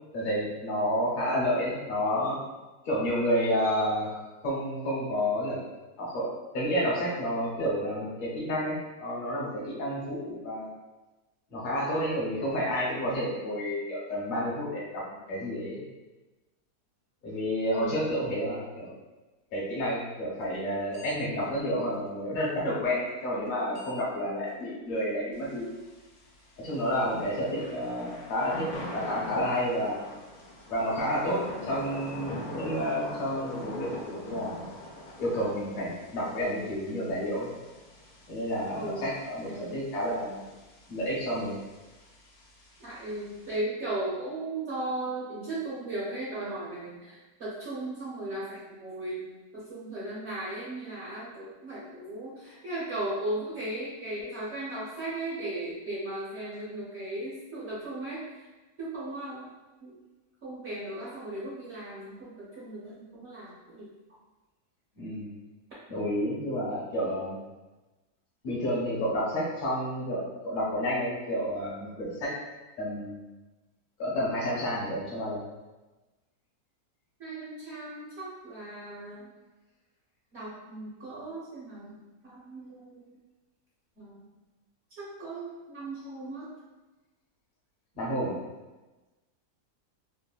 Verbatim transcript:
Tôi thấy nó khá là lợi ấy, nó kiểu nhiều người à, không không có kiểu họ không, tôi nghĩ là đọc sách nó kiểu là một cái kỹ năng ấy, nó nó là một cái kỹ năng phụ và nó khá là tốt đấy, bởi vì không phải ai cũng có thể ngồi kiểu tầm ba mươi phút để đọc một cái gì đấy. Bởi vì hồi trước tôi cũng thế mà, kiểu cái kỹ năng kiểu phải ờ, ép mình đọc rất nhiều rồi mới bắt bắt đầu quen, sau rồi nếu mà không đọc là lại bị lười, lại bị mất hứng. Nói chung nó là một cái sở thích ờ, khá là thích và khá khá là hay, và và nó khá là tốt trong cũng ờ, cho một số việc cũng là yêu cầu mình phải đọc với lại nghiên cứu nhiều tài liệu ấy. Thế nên là đọc sách là một sở thích khá là lợi ích cho mình. Tại đấy kiểu cũng do tính chất công việc ấy đòi hỏi phải tập trung, xong rồi là phải ngồi tập trung thời gian dài ấy, nên là tớ cũng phải cố, nhưng mà kiểu cố giữ cái cái thói quen đọc sách ấy để để mà rèn luyện được cái sự tập trung ấy, chứ không á, không rèn được á, xong rồi đến lúc đi làm không tập trung được ấy, không có làm được gì. Ừ, đồng ý, nhưng mà kiểu ờ, bình thường thì cậu đọc sách trong kiểu cậu đọc có nhanh không, kiểu ờ, một quyển sách tầm cỡ tầm hai trăm trang thì cậu đọc trong bao lâu? Hai trăm trang chắc là đọc cỡ, xem nào, bao nhiêu, ờ, chắc cỡ năm hôm á. Năm hôm à?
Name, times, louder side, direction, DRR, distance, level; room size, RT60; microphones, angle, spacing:
voice 1, 0.1-2.4 2.8-4.2 4.4-5.6 6.0-10.7 11.5-15.8 17.2-18.9 19.5-25.7 26.6-30.0 30.7-34.6 35.2-37.5 38.3-40.5 40.9-41.6 65.0-65.3 65.9-67.4 68.4-72.3 72.8-73.2 74.0-75.4 88.0-88.4, equal, 45° left, -5 dB, 0.6 m, -30 dB
sound 1, 20.4-20.7 20.9-21.2 21.4-21.5 22.4-22.6 23.5-23.6 23.7-24.0 24.5-24.6 25.0-25.1 25.5-25.6, left 2 dB, 85° left, 1.1 m, -48 dB
Thunder / Rain, 25.3-43.6, left 2 dB, 70° left, 1.1 m, -43 dB
voice 2, 38.7-39.0 39.4-39.9 42.8-49.3 49.5-58.2 58.8-59.4 59.8-59.9 60.4-63.9 77.2-79.3 80.3-82.0 82.2-83.0 84.0-84.3 85.0-86.5, right 2 dB, 55° right, -8 dB, 0.8 m, -36 dB
3.6 x 2.1 x 2.3 m, 1.1 s
omnidirectional pair, 1.7 m